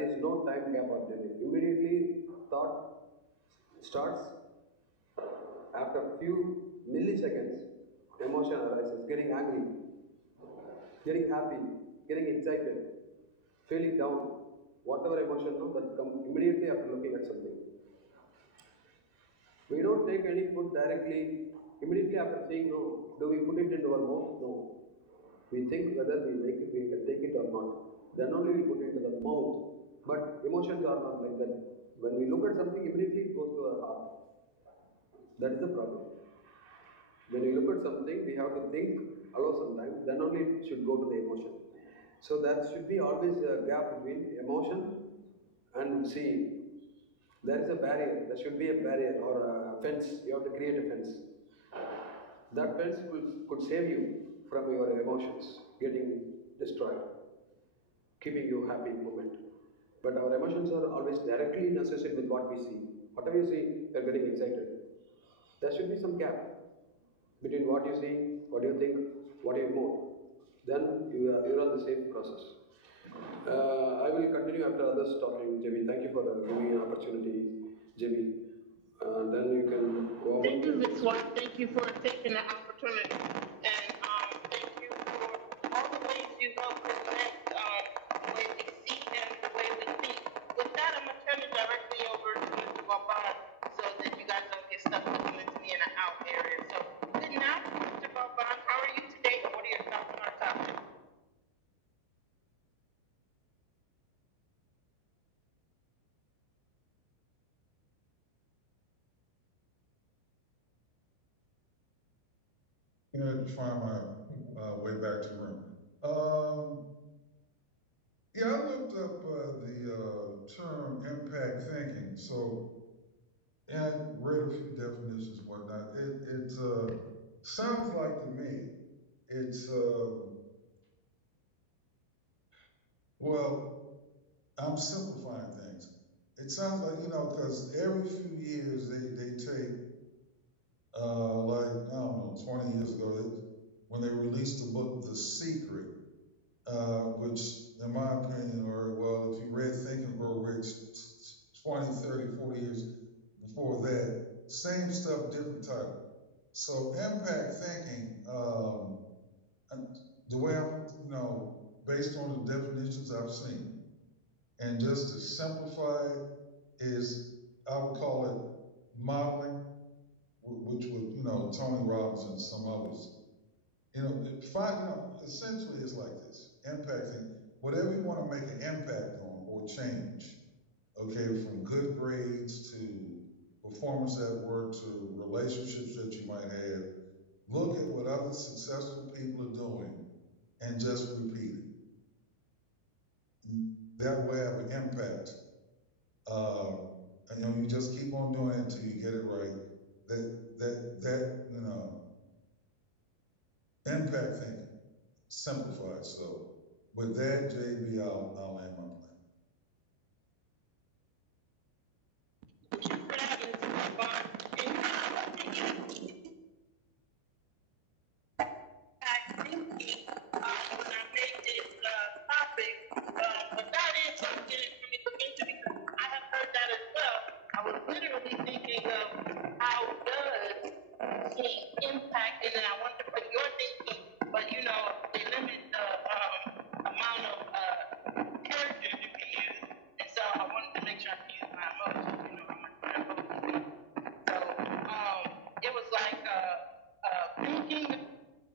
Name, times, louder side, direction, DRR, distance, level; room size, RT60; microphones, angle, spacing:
voice 1, 0.0-2.7 3.7-4.1 5.2-6.5 6.8-7.5 8.1-9.6 10.4-11.7 12.1-12.8 13.7-14.3 14.8-17.6 18.1-18.2 18.5-18.6 19.7-21.3 21.8-24.6 25.2-27.7 28.1-29.5 30.0-31.5 32.0-34.0 34.6-34.7 35.1-36.0 36.4-38.9 39.3-44.9 45.7-46.4 47.4-51.2 51.7-53.2 53.5-54.0 54.5-56.2 56.6-57.1 58.2-59.3 60.0-62.8 63.2-63.7 63.9-64.7 65.6-66.4 67.4-68.2 68.5-68.9 69.4-69.9 70.6-72.5 72.8-77.5 78.0-78.2 79.0-81.0, right 2 dB, 15° right, 5 dB, 2.3 m, -32 dB
voice 2, 80.4-85.4 85.7-90.2 90.6-93.3 93.6-96.8 97.1-100.8 212.7-216.1 218.4-218.5 219.0-222.8 223.0-227.2 227.5-230.6 231.0-234.0 234.3-237.9 238.2-239.6 240.0-243.6 244.3-245.3 245.6-246.6 247.0-248.0, right 10 dB, 75° right, 8 dB, 3.9 m, -35 dB
voice 3, 113.1-115.5 116.0-116.8 118.3-122.5 123.7-126.9 127.4-128.7 129.3-130.3 132.6-132.7 133.2-133.6 134.6-135.9 136.4-139.7 140.9-143.3 143.9-145.9 146.7-151.3 151.6-152.8 153.4-154.1 154.5-155.9 156.5-159.0 159.7-159.8 160.3-161.5 161.8-163.7 164.6-166.2 166.8-167.2 167.7-168.4 168.9-169.6 170.4-173.1 173.9-177.2 177.6-180.3 181.0-183.2 183.6-186.8 187.5-190.0 190.6-191.6 193.4-193.6 194.0-195.3 196.3-196.8 197.3-199.5 200.1-200.3 200.5-201.9 203.8-204.5 205.3-206.4 206.9-208.9, right 1 dB, 5° left, 3 dB, 3.4 m, -35 dB
18.0 x 15.5 x 9.9 m, 1.0 s
omnidirectional pair, 6.0 m